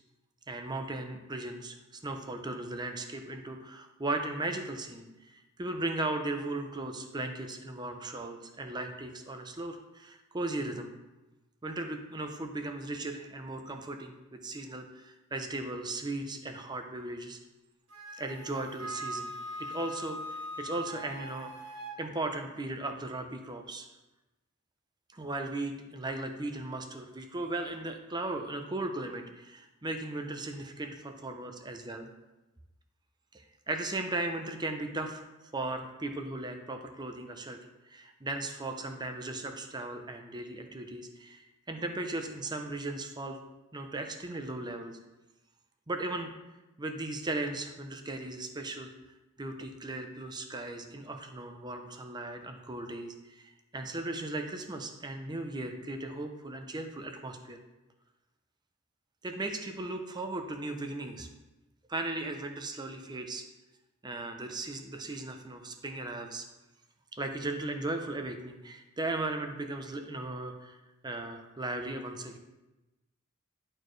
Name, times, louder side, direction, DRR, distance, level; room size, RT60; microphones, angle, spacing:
voice 1, 0.5-1.8 2.0-10.9 11.6-17.4 18.1-19.3 19.6-23.9 25.1-32.1 33.3-37.6 37.9-43.4 43.7-45.0 45.9-46.3 46.8-48.9 49.4-57.6 59.2-61.3 61.9-63.4 64.0-66.5 67.1-70.8 71.0-72.4, right 2 dB, 20° right, 5 dB, 0.7 m, -37 dB
Wind instrument woodwind instrument, 17.9-22.0, right 1 dB, 85° right, 1.5 m, -41 dB
11.0 x 4.4 x 3.2 m, 1.0 s
head